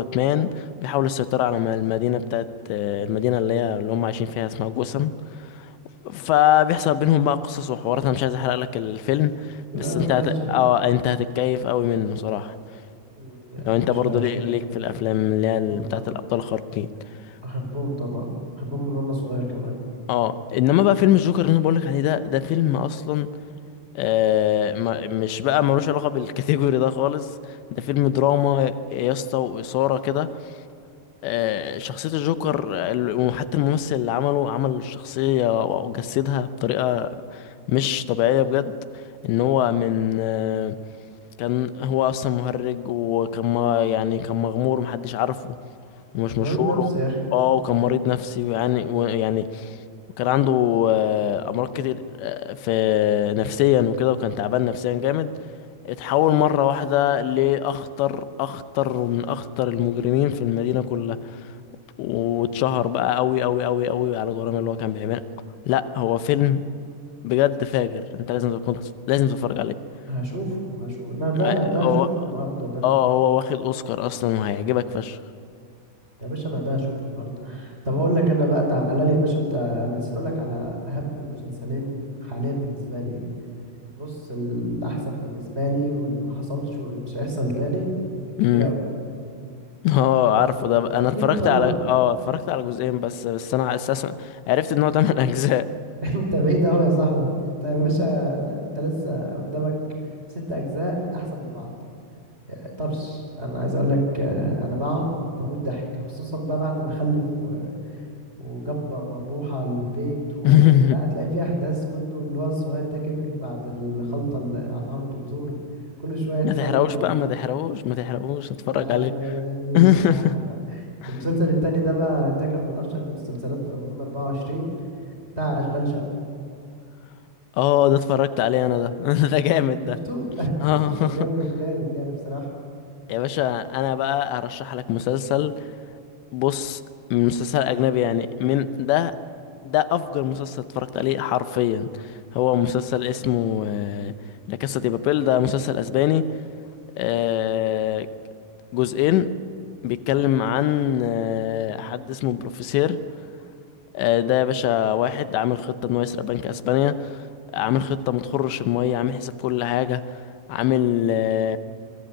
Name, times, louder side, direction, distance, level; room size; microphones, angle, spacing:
voice 1, 0.0-5.1 5.6-5.7 6.0-12.5 13.7-16.9 20.1-23.3 24.0-30.3 31.2-38.7 39.2-40.8 41.4-45.6 46.1-46.9 47.3-49.8 50.2-55.3 55.9-61.4 62.0-65.2 65.7-66.6 67.2-69.8 71.4-71.6 71.8-72.1 72.8-75.2 88.4-88.7 89.8-95.7 110.4-111.1 116.4-119.1 119.7-120.3 121.0-121.1 127.6-130.0 130.6-131.3 133.1-135.7 136.3-136.8 137.1-139.1 139.6-144.1 144.5-146.2 147.0-148.1 148.7-149.3 149.8-153.0 153.9-157.2 157.5-160.0 160.5-161.6, left 11 dB, 90° left, 3.1 m, -22 dB
voice 2, 9.7-10.7 13.2-14.5 15.6-16.0 17.4-18.3 18.5-19.8 46.4-47.2 70.1-72.8 76.2-83.2 84.0-87.8 88.4-88.8 90.4-90.5 91.1-91.7 96.0-99.7 100.5-101.7 102.5-105.1 105.4-107.7 108.4-115.5 116.0-117.2 118.5-120.5 121.1-124.7 125.3-126.0 129.9-132.5, right 1 dB, 15° right, 4.6 m, -26 dB
25.5 x 22.0 x 8.9 m
omnidirectional pair, 4.9 m